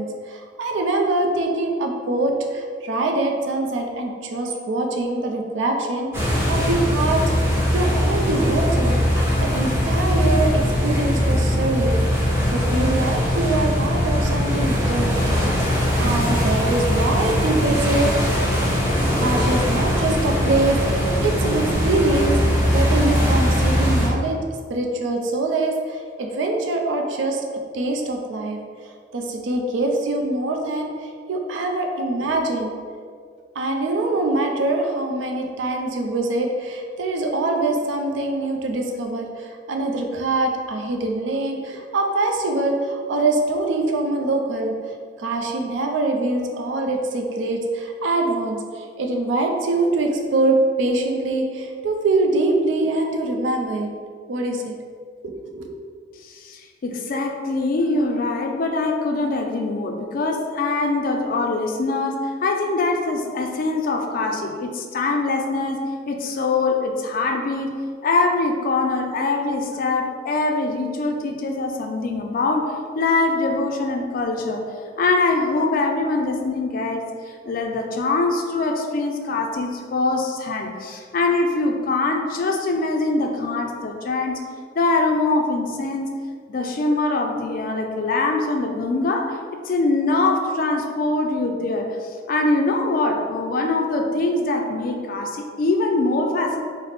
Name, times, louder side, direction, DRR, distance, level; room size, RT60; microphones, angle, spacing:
voice 1, 0.0-7.2 7.7-18.1 19.2-24.4 24.7-27.4 27.7-28.6 29.1-32.8 33.6-44.7 45.2-53.9 54.3-54.7 55.2-55.7, right 2 dB, 80° right, 2 dB, 0.4 m, -24 dB
sound 1, 6.1-24.1, equal, 15° right, 0.8 m, -20 dB
voice 2, 56.2-67.7 68.0-74.6 75.0-84.4 84.8-86.1 86.5-96.6, left 3 dB, 50° left, 3 dB, 0.3 m, -23 dB
4.0 x 2.0 x 3.3 m, 2.1 s
head